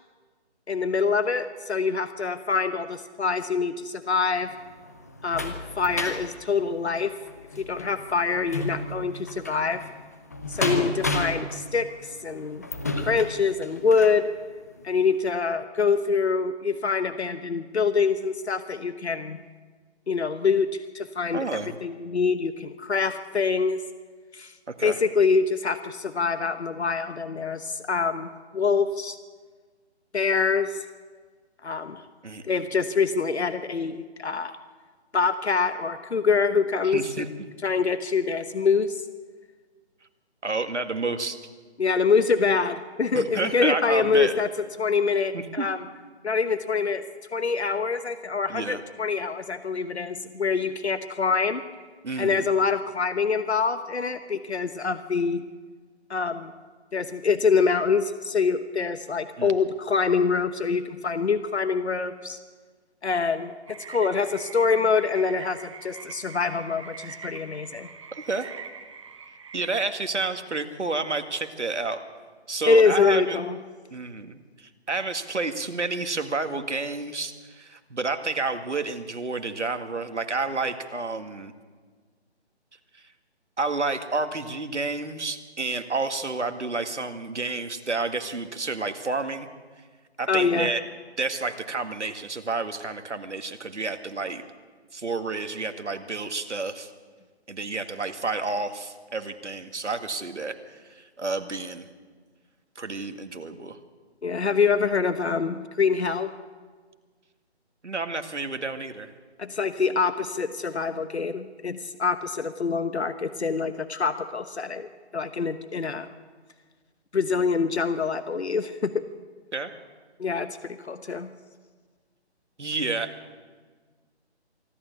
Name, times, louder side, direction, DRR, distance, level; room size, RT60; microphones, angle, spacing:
voice 1, 0.7-4.5 5.2-7.1 7.6-9.8 10.5-12.7 13.1-14.3 14.8-19.4 20.1-23.8 24.3-24.5 24.8-29.2 30.1-30.8 31.6-32.0 32.4-34.6 35.1-37.0 37.6-39.0 41.8-44.5 44.8-45.8 46.2-47.0 47.3-51.6 52.2-55.4 56.1-56.5 56.9-62.4 63.0-67.9 72.7-73.5 90.3-90.7 104.2-106.3 109.4-116.1 117.1-119.0 120.2-121.3, left 5 dB, 70° left, 11 dB, 1.2 m, -25 dB
sound 1, 4.4-14.2 14.8-14.9 15.2-15.3, left 2 dB, 15° left, 0.8 m, -32 dB
voice 2, 21.3-21.8 24.8-25.0 32.2-32.4 36.8-37.5 40.4-41.4 43.1-44.3 45.3-45.7 48.5-48.8 52.0-52.4 59.4-59.5 68.1-68.5 69.5-72.0 72.5-73.4 73.9-81.5 83.6-89.5 90.2-90.8 91.2-94.4 94.9-96.9 97.5-101.9 102.8-103.8 107.8-109.1 119.5-119.7 122.6-123.1, right 3 dB, 85° right, 7 dB, 2.1 m, -30 dB
sound 2, 63.7-69.7, right 6 dB, 25° right, 1.3 m, -43 dB
25.0 x 13.0 x 8.4 m, 1.5 s
figure-of-eight pair, 165°, 34 cm